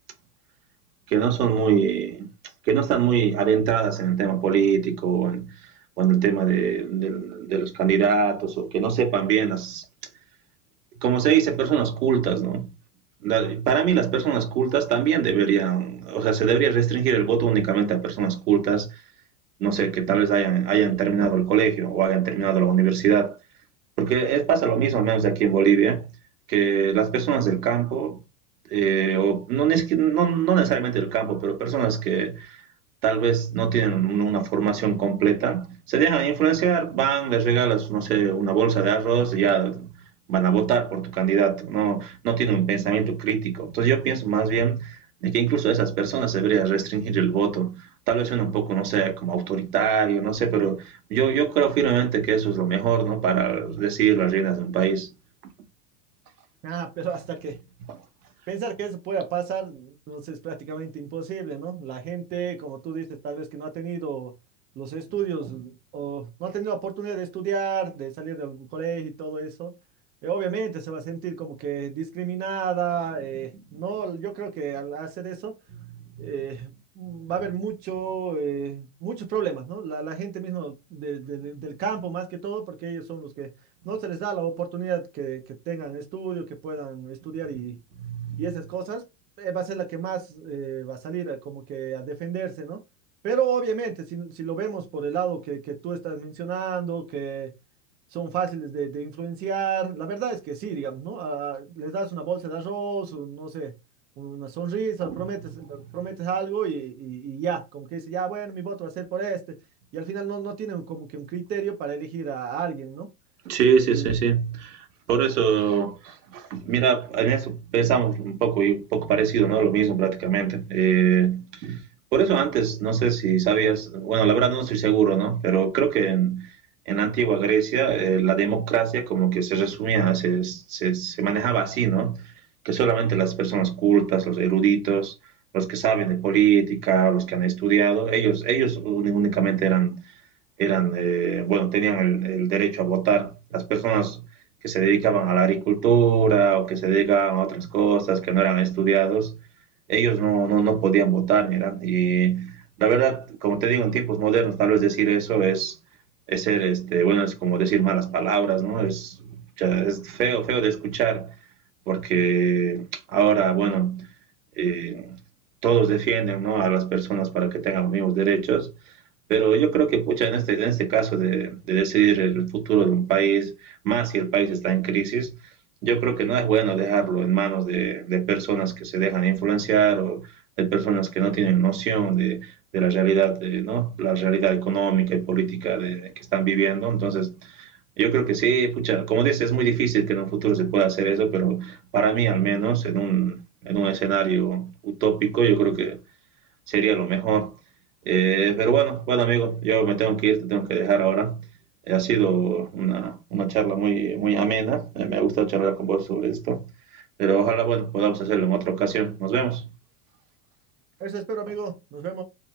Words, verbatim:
que no son muy, que no están muy adentradas en el tema político o en, o en el tema de, de, de los candidatos, o que no sepan bien las, como se dice, personas cultas, ¿no? La, para mí las personas cultas también deberían, o sea, se debería restringir el voto únicamente a personas cultas, no sé, que tal vez hayan, hayan terminado el colegio o hayan terminado la universidad, porque es, pasa lo mismo, al menos aquí en Bolivia, que las personas del campo, eh, o no, no, no necesariamente del campo, pero personas que tal vez no tienen una formación completa, se dejan influenciar, van, les regalas, no sé, una bolsa de arroz y ya van a votar por tu candidato, no, no tienen un pensamiento crítico. Entonces yo pienso más bien de que incluso a esas personas se debería restringir el voto. Tal vez suena un poco, no sé, como autoritario, no sé, pero yo, yo creo firmemente que eso es lo mejor, ¿no? Para decidir las riendas de un país. Ah, pero hasta que pensar que eso pueda pasar, pues es prácticamente imposible, ¿no? La gente, como tú dices, tal vez que no ha tenido los estudios o no ha tenido la oportunidad de estudiar, de salir de un colegio y todo eso, eh, obviamente se va a sentir como que discriminada. Eh, no, yo creo que al hacer eso eh, va a haber mucho, eh, muchos problemas, ¿no? La, la gente mismo de, de, del campo más que todo, porque ellos son los que no se les da la oportunidad que, que tengan estudio, que puedan estudiar y, y esas cosas, eh, va a ser la que más eh, va a salir como que a defenderse, ¿no? Pero obviamente, si, si lo vemos por el lado que, que tú estás mencionando, que son fáciles de, de influenciar, la verdad es que sí, digamos, ¿no? Uh, les das una bolsa de arroz, o no sé, una sonrisa, prometes, prometes algo y, y, y ya, como que dice, ya, bueno, mi voto va a ser por este, y al final no, no tienen como que un criterio para elegir a alguien, ¿no? Sí, sí, sí, sí. Por eso, mira, en eso pensamos un poco, un poco parecido, ¿no? Lo mismo prácticamente. Eh, por eso antes, no sé si sabías, bueno, la verdad no estoy seguro, ¿no? Pero creo que en, en la antigua Grecia eh, la democracia como que se resumía, se, se, se manejaba así, ¿no? Que solamente las personas cultas, los eruditos, los que saben de política, los que han estudiado, ellos, ellos únicamente eran, eran eh, bueno, tenían el, el derecho a votar. Las personas que se dedicaban a la agricultura o que se dedicaban a otras cosas, que no eran estudiados, ellos no, no, no podían votar, mira. Y la verdad, como te digo, en tiempos modernos, tal vez decir eso es, es ser, este, bueno, es como decir malas palabras, ¿no? Es, es feo, feo de escuchar, porque ahora, bueno, eh, todos defienden, ¿no?, a las personas para que tengan los mismos derechos, pero yo creo que, pucha, en este, en este caso de, de decidir el futuro de un país, más si el país está en crisis, yo creo que no es bueno dejarlo en manos de, de personas que se dejan influenciar o de personas que no tienen noción de, de la realidad, de, ¿no?, la realidad económica y política de, que están viviendo. Entonces, yo creo que sí, pucha, como dices, es muy difícil que en un futuro se pueda hacer eso, pero para mí, al menos, en un, en un escenario utópico, yo creo que sería lo mejor. Eh, pero bueno, bueno, amigo, yo me tengo que ir, te tengo que dejar ahora. Eh, ha sido una, una charla muy, muy amena, eh, me ha gustado charlar con vos sobre esto, pero ojalá, bueno, podamos hacerlo en otra ocasión. Nos vemos. Eso espero, amigo, nos vemos.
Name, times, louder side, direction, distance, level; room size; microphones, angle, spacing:
voice 1, 1.1-2.3 2.7-5.5 6.0-9.8 11.0-12.7 13.2-18.9 19.6-23.3 24.0-26.1 26.5-28.2 28.7-32.6 33.0-39.9 40.3-55.1 88.0-88.4 105.0-105.1 113.5-121.8 122.1-126.5 126.9-132.2 132.6-135.1 135.5-140.0 140.6-144.2 144.6-149.3 149.9-155.8 156.3-159.2 159.6-161.3 161.9-164.1 164.6-165.2 165.6-168.7 169.3-175.4 175.8-180.2 180.6-187.7 188.0-196.0 196.7-197.5 198.1-201.3 201.9-206.7 207.2-209.6, right 8 dB, 85° right, 0.8 m, -22 dB
voice 2, 56.6-57.6 58.5-64.3 64.8-69.7 70.2-75.5 76.2-76.7 77.0-83.5 83.8-87.8 88.4-89.1 89.4-92.8 93.2-97.5 98.1-103.7 104.2-109.6 109.9-113.1 113.8-114.1 211.0-212.2, right 7 dB, 25° right, 0.4 m, -31 dB
2.8 x 2.0 x 3.0 m
supercardioid pair, 120°, 45 cm